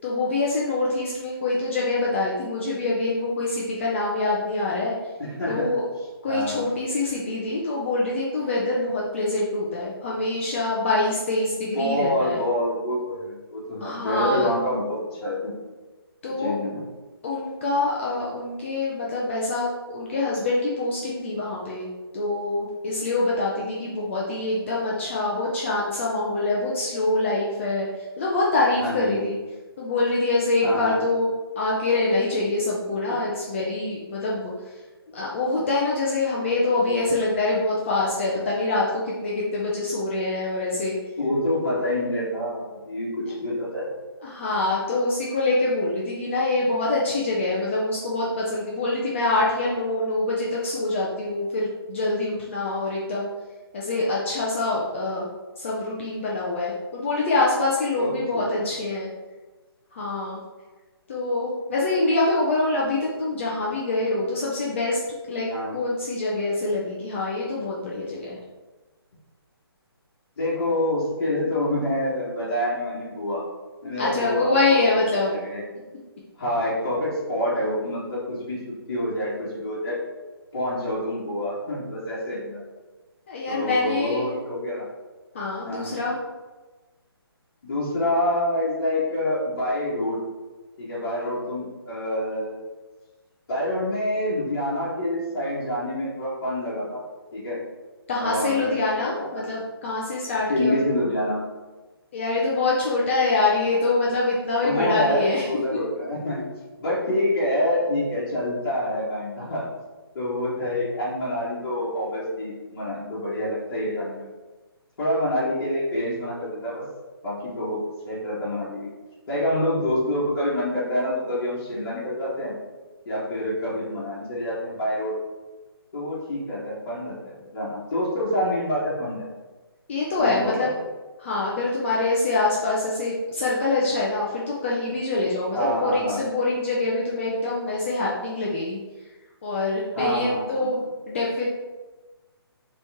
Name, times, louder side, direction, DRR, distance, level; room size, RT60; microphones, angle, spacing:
voice 1, 0.0-5.0 5.5-5.8 6.2-12.4 13.8-14.5 16.2-16.5 17.2-21.9 22.1-29.4 29.8-31.3 31.6-34.5 35.1-41.0 44.2-53.3 53.7-55.3 55.6-59.1 59.9-60.4 61.1-65.0 65.3-68.4 74.0-75.4 83.3-84.3 85.3-86.2 98.1-100.8 102.1-105.5 106.3-106.4 129.9-130.7 131.2-138.8 139.4-140.8 141.1-141.5, left 2 dB, 30° left, -5 dB, 0.6 m, -25 dB
voice 2, 5.2-5.7 6.3-6.6 11.7-15.5 16.4-16.8 28.8-29.2 30.6-31.0 41.2-43.9 58.0-58.6 65.5-65.7 70.4-73.4 73.8-75.0 75.3-75.6 76.4-80.0 80.5-82.6 83.5-84.9 85.7-86.0 87.6-90.2 90.8-92.6 93.5-97.0 97.3-97.6 98.2-99.5 100.5-101.4 104.6-106.4 106.8-109.6 110.1-114.3 115.0-116.9 117.2-118.9 119.3-122.5 123.0-125.2 125.9-129.3 130.2-130.7 135.5-136.2 139.9-140.7, left 1 dB, 45° left, -10 dB, 1.5 m, -27 dB
4.2 x 3.1 x 3.5 m, 1.2 s
hypercardioid pair, 165°, 13 cm